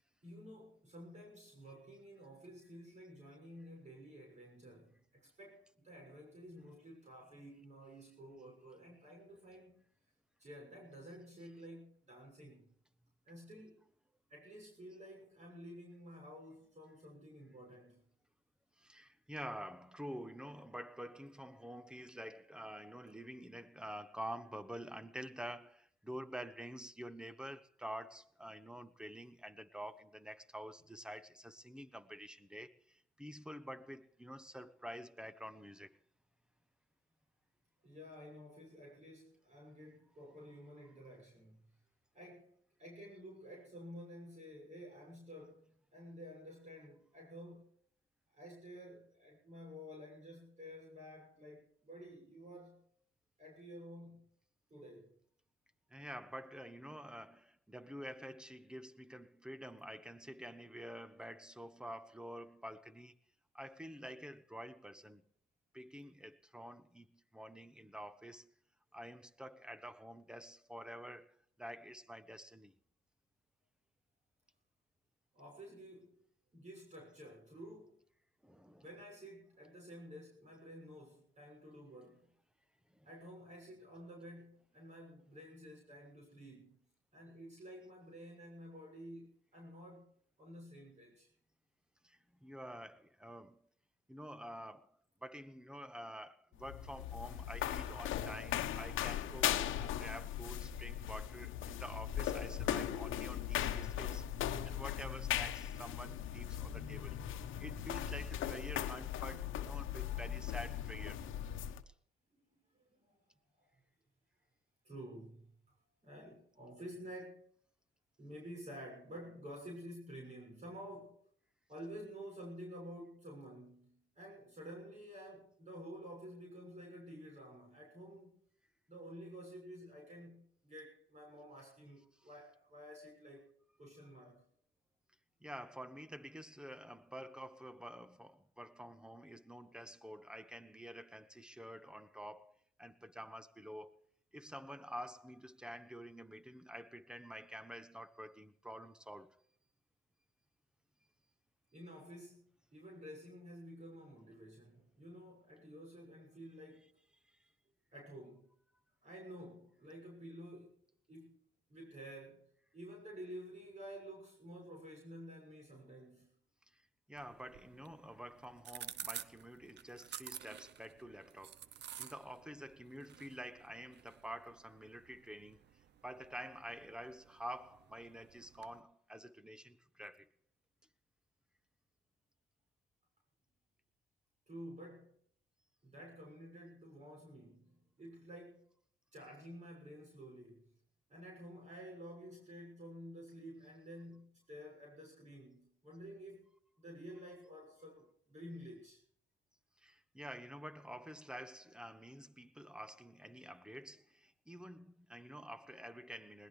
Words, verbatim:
You know, sometimes working in office feels like joining a daily adventure. Expect the adventure is mostly traffic, noise, co-worker, and trying to find chair that doesn't shake like dancing, and still at least feel like I'm leaving my house from something important. Yeah, true. You know, but working from home feels like uh, you know living in a uh, calm bubble until the doorbell rings. Your neighbor starts uh, you know drilling, and the dog in the next house decides it's a singing competition day. Peaceful, but with you know surprise background music. Yeah, in office at least I'm get proper human interaction. I I can look at someone and say, "Hey, I'm stuck," and they understand. At home, I stare at my wall and just stares back like, "Buddy, you are at your own today." Yeah, but uh, you know, uh, W F H gives me con- freedom. I can sit anywhere, bed, sofa, floor, balcony. I feel like a royal person picking a throne each morning in the office. I am stuck at the home desk forever, like it's my destiny. Office give give structure through when I sit at the same desk, my brain knows time to do work. At home, I sit on the bed and my brain says time to sleep. And it's like my brain and my body are not on the same page. You are, um, you know, uh, but in you know uh, work from home, I eat on time. I can cook, uh, grab fruits, drink water. In the office, I survive only on tea biscuits and whatever snacks someone leaves on the table. It feels like a treasure hunt, but you know, with very sad treasure. True. And office snack may be sad, but gossips is premium. Somehow, always know something about someone. And suddenly, uh, the whole office becomes like a T V drama. At home, the only gossip is I can get my mom asking why why I sit like question mark. Yeah, for me, the biggest uh, perk of uh, wo- fo- work from home is no dress code. I can wear a fancy shirt on top and pajamas below. If someone asks me to stand during a meeting, I pretend my camera is not working. Problem solved. In office, even dressing has become a motivation. You know, at yourself and feel like at home. I know, like a pillow if with hair. Even the delivery guy looks more professional than me sometimes. Yeah, but you know, uh, work from home, my commute is just three steps bed to laptop. In the office, the commute feel like I am the part of some military training. By the time I arrive, half my energy is gone as a donation to traffic. True, but that community wants me. It's like charging my brain slowly. And at home, I log in straight from the sleep and then stare at the screen, wondering if the real life or some dream glitch. Yeah, you know what? Office lives uh, means people asking any updates, even uh, you know after every ten minutes.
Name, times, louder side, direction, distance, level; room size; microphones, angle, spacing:
voice 1, 0.2-9.8 10.4-12.7 13.2-13.9 14.3-18.0 37.8-41.7 42.1-42.5 42.8-45.6 45.9-47.7 48.3-52.8 53.4-54.2 54.7-55.2 75.3-76.2 76.5-78.0 78.8-82.3 83.0-86.8 87.1-90.1 90.4-91.3 112.3-113.2 113.6-113.7 114.8-115.5 116.0-117.5 118.2-121.2 121.7-128.4 128.9-133.4 133.8-134.4 151.7-157.0 157.9-158.5 159.0-160.7 161.1-161.4 161.7-166.3 184.5-185.1 185.8-188.7 189.1-190.7 191.1-196.5 196.8-199.0, equal, 35° right, 6.7 m, -51 dB
voice 2, 18.8-36.0 55.9-63.2 63.5-65.2 65.7-68.5 68.9-72.7 78.4-78.9 82.9-83.1 92.0-93.7 94.1-104.3 104.7-111.2 135.4-144.0 144.3-149.4 166.7-171.7 172.0-180.3 199.8-206.5, equal, 5° right, 1.1 m, -49 dB
sound 1, 96.5-111.8, left 11 dB, 85° left, 1.2 m, -38 dB
sound 2, 167.2-178.8, right 10 dB, 60° right, 0.8 m, -52 dB
21.0 x 19.0 x 3.3 m
cardioid pair, 90°, 20 cm